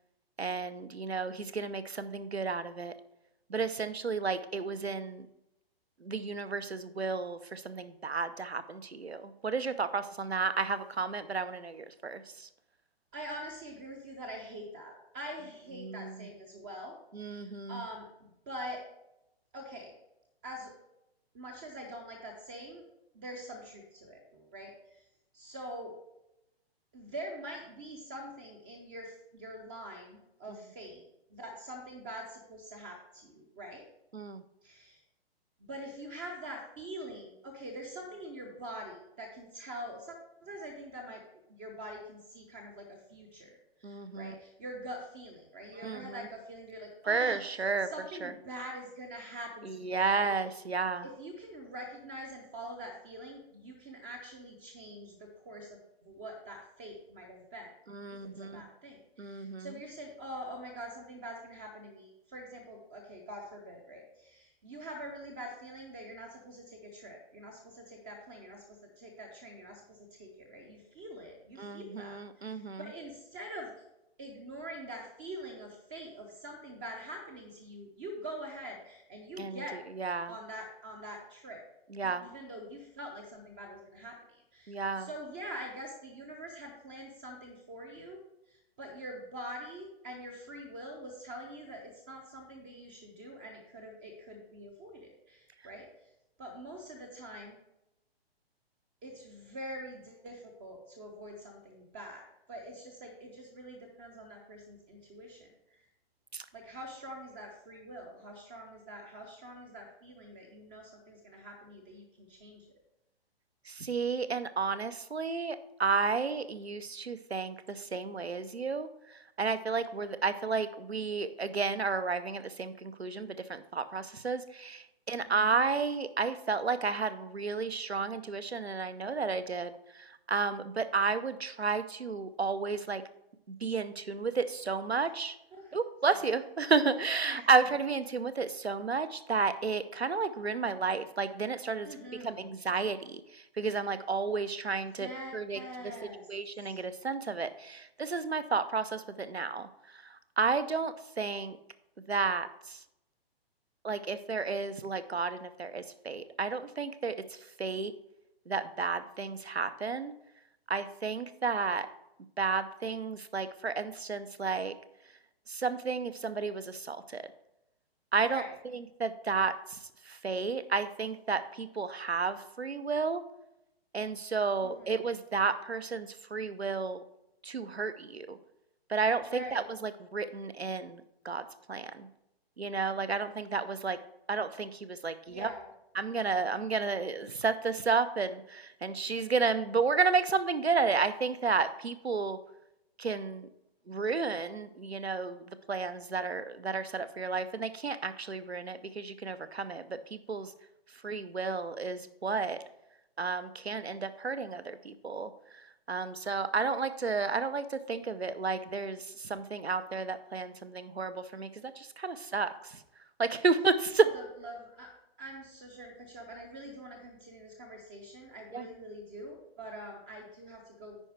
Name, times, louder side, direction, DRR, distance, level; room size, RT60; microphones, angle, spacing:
voice 1, 0.4-2.9 3.5-5.3 6.0-12.2 15.8-16.1 17.1-17.8 34.1-34.4 43.8-44.3 45.8-46.2 47.1-47.9 48.2-48.3 49.7-51.0 57.9-58.6 59.2-59.7 71.6-72.8 79.4-79.6 80.0-80.3 81.9-82.3 84.7-85.1 106.3-106.4 113.7-118.9 119.4-129.7 130.3-133.0 133.6-135.4 135.7-141.9 142.2-145.1 145.3-145.6 146.3-149.7 150.4-151.6 152.1-152.8 153.8-157.2 157.6-157.9 158.5-160.1 160.7-161.9 162.4-164.7 165.5-167.2 168.1-168.4 169.0-169.8 170.1-173.2 173.9-177.0 177.4-178.4 178.9-182.1 182.6-184.0 184.3-185.5 185.9-192.4 193.0-193.5 193.9-195.4 195.7-200.5 201.0-202.6 203.2-205.3 205.9-211.5 211.8-212.5 213.2-214.1 218.5-218.6, right 4 dB, 90° right, 12 dB, 0.7 m, -32 dB
voice 2, 13.1-17.0 17.2-18.1 18.5-18.8 19.5-19.9 20.4-20.7 21.3-22.8 23.1-25.0 25.3-26.0 26.9-31.0 31.3-33.8 34.6-35.0 35.6-41.2 41.6-50.5 51.0-57.7 58.1-73.7 74.2-79.8 80.3-81.6 82.0-88.2 88.5-95.8 96.4-97.6 99.0-105.5 106.5-112.7 120.0-120.2 125.2-125.6 135.0-135.1 135.5-135.8 137.2-137.5 141.8-142.5 145.0-146.3 146.6-146.8 168.2-168.6 174.6-175.0 179.2-179.6 185.3-185.7 214.0-214.9 215.2-221.0, right 1 dB, 10° right, 2 dB, 0.4 m, -45 dB
10.0 x 4.5 x 4.6 m, 0.86 s
figure-of-eight pair, 130°, 31 cm